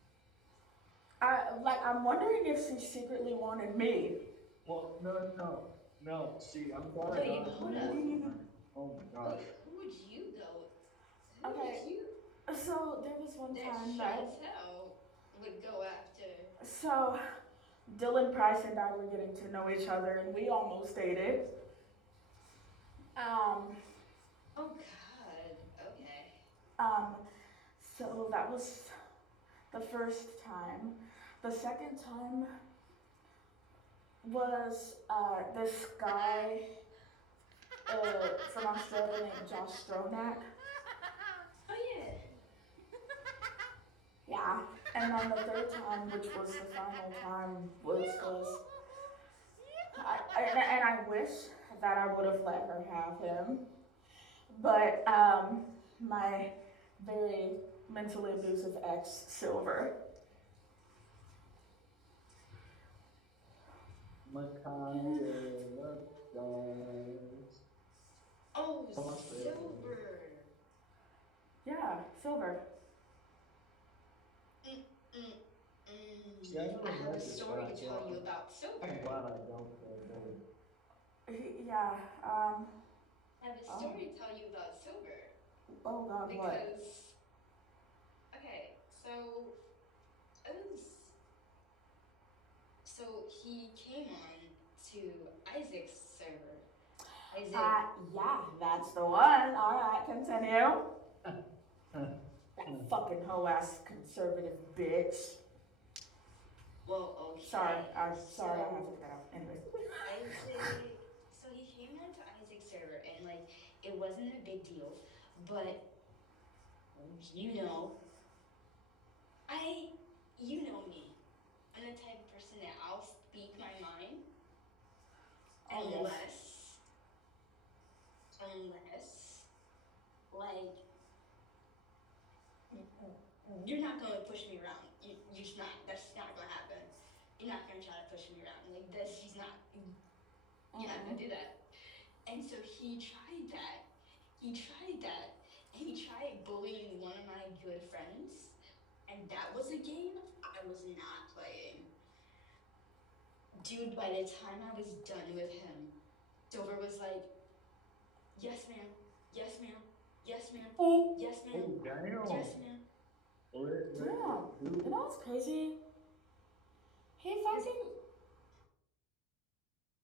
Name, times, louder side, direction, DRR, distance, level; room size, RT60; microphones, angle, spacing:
voice 1, 1.2-4.1 7.3-7.4 7.6-8.3 11.6-11.8 12.5-14.2 16.8-17.3 17.9-21.4 23.2-23.9 26.8-27.2 28.0-28.6 29.9-30.1 30.4-30.9 31.4-32.5 34.2-36.7 37.9-40.3 44.3-48.6 50.0-51.5 51.8-53.6 54.1-55.6 56.0-56.5 57.0-57.5 57.9-59.9 64.9-65.2 66.9-67.1 71.7-72.0 72.2-72.6 81.3-82.6 83.7-83.9 85.8-86.6 97.0-97.8 98.1-100.7 102.9-105.3 107.5-109.6 109.9-110.7 125.7-126.0 140.7-141.2 160.8-161.0 164.0-164.4 164.8-165.7 167.2-167.9, right 3 dB, 20° right, -5 dB, 3.0 m, -35 dB
voice 2, 4.7-5.6 6.0-8.4 8.7-9.3 64.3-66.0 66.3-67.4 69.0-69.9 76.5-78.2 78.8-80.4 101.2-101.4 101.9-102.1 102.6-102.9 109.7-109.8 161.5-162.5 163.5-164.9, right 1 dB, ahead, -6 dB, 3.0 m, -42 dB
voice 3, 7.0-7.9 9.2-10.6 11.3-12.1 13.5-14.9 15.3-16.5 24.6-26.5 41.7-42.2 68.5-70.4 74.6-74.8 75.1-75.4 75.9-79.1 83.4-85.3 86.2-87.0 88.4-88.7 89.0-89.5 90.4-90.9 92.9-94.5 94.8-96.9 97.3-97.7 106.9-108.9 110.0-110.9 111.3-115.7 116.9-117.9 119.5-119.8 120.4-121.1 121.7-124.2 125.7-126.7 128.3-129.3 130.3-130.7 132.7-133.2 133.4-139.9 140.8-143.8 144.4-148.7 149.1-151.8 153.5-155.9 156.5-157.2 158.4-158.9 159.3-159.8 160.2-160.7 161.2-161.7 162.2-162.8 167.5-167.7, left 2 dB, 85° left, -2 dB, 2.5 m, -46 dB
sound 1, 36.1-36.5 37.0-37.1 37.5-41.5 42.2-42.4 42.8-43.7 44.5-47.3 47.8-49.1 49.6-50.8 51.7-51.8, right 7 dB, 65° right, 0.7 m, -45 dB
12.5 x 5.9 x 2.4 m, 0.74 s
figure-of-eight pair, 75°, 3 cm